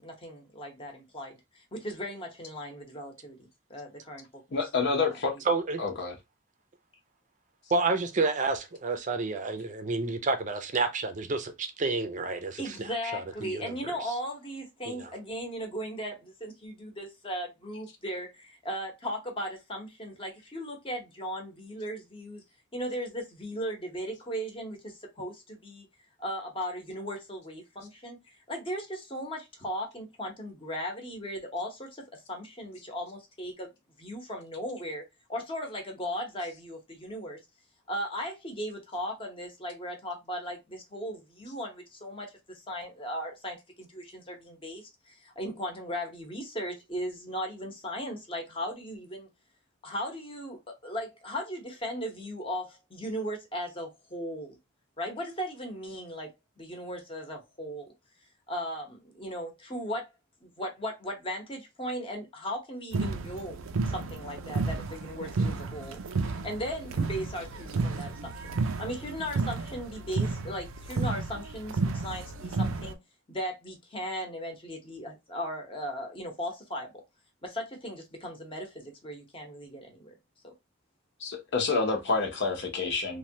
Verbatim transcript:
nothing like that implied, which is very much in line with relativity, uh, the current book. Another, oh, oh, go ahead. Well, I was just going to ask uh, Sadia, I, I mean, you talk about a snapshot. There's no such thing, right, as a exactly. snapshot of the universe. And, you know, all these things, you know. again, you know, going there, since you do this uh, group there, uh, talk about assumptions. Like, if you look at John Wheeler's views, you know, there's this Wheeler-DeWitt equation, which is supposed to be uh, about a universal wave function. Like, there's just so much talk in quantum gravity where the, all sorts of assumptions which almost take a view from nowhere, or sort of like a God's eye view of the universe. Uh, I actually gave a talk on this, like where I talk about like this whole view on which so much of the science, our scientific intuitions are being based in quantum gravity research is not even science. Like, how do you even, how do you, like, how do you defend a view of universe as a whole, right? What does that even mean, like the universe as a whole? Um, you know, through what, what, what, what vantage point, and how can we even know something like that, that the universe is a whole? And then base our theories on that assumption. I mean, shouldn't our assumption be based, like, shouldn't our assumptions in science be something that we can eventually at least are, uh, you know, falsifiable? But such a thing just becomes a metaphysics where you can't really get anywhere. So, so that's another point of clarification.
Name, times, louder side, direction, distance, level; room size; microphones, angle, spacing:
voice 1, 0.0-4.4 12.6-22.4 22.7-25.9 26.2-32.0 32.3-33.7 34.0-37.4 37.9-49.3 49.8-54.6 55.0-57.9 58.5-60.1 60.4-63.6 63.9-73.0 73.3-77.0 77.4-80.1 80.4-80.5, equal, 25° left, 0.9 m, -37 dB
voice 2, 4.5-5.3 5.8-6.2 81.2-83.2, left 4 dB, 60° left, 0.8 m, -28 dB
voice 3, 5.5-5.8 7.7-13.7 14.9-15.1, right 3 dB, 40° right, 0.5 m, -30 dB
sound 1, 62.9-72.9, right 3 dB, 85° right, 0.5 m, -32 dB
3.2 x 2.2 x 2.7 m
head